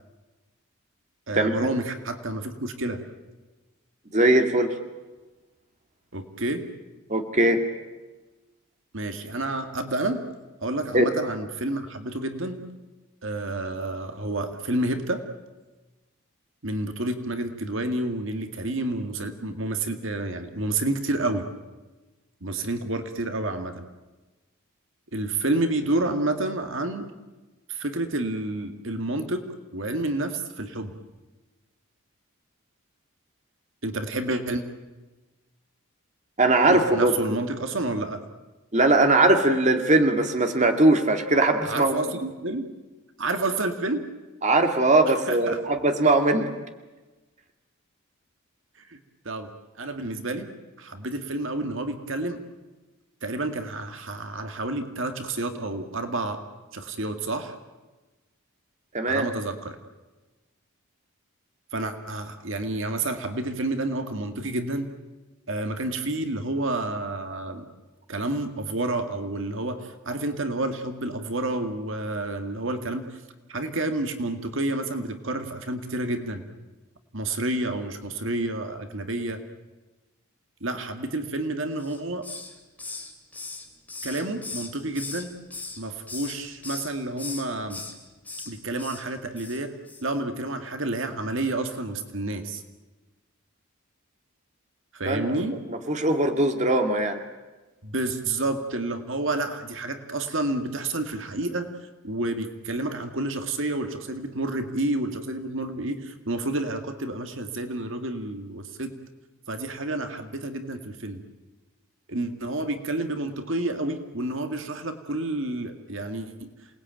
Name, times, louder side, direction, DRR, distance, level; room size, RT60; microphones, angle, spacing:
voice 1, 1.3-3.0 6.1-6.6 8.9-10.2 10.6-12.7 13.2-15.3 16.6-21.5 22.4-23.8 25.1-27.1 27.7-29.5 29.7-30.9 33.8-34.6 36.7-38.2 41.6-42.7 43.2-44.1 45.1-45.6 48.9-49.0 49.2-50.5 50.8-52.4 53.2-56.4 56.7-57.5 59.1-59.8 61.7-64.9 65.5-67.7 68.1-73.2 73.5-76.5 77.1-79.4 80.6-82.3 84.0-85.3 85.8-87.8 88.5-89.8 90.0-92.6 94.9-95.6 97.8-108.9 109.5-111.2 112.1-116.5, right 2 dB, 60° right, 7 dB, 2.1 m, -29 dB
voice 2, 4.1-4.7 7.1-7.6 10.9-11.1 36.4-37.1 38.7-42.0 44.4-46.5 58.9-59.3 95.1-95.3 95.9-97.2, right 2 dB, 30° right, 5 dB, 2.2 m, -20 dB
Hiss, 81.8-82.5 82.8-85.2 85.5-86.3 86.6-86.9 87.2-87.9 88.2-88.5 88.8-89.0 89.4-89.6 89.9-90.0, left 3 dB, 5° left, 3.5 m, -38 dB
28.0 x 20.0 x 9.2 m, 1.2 s
head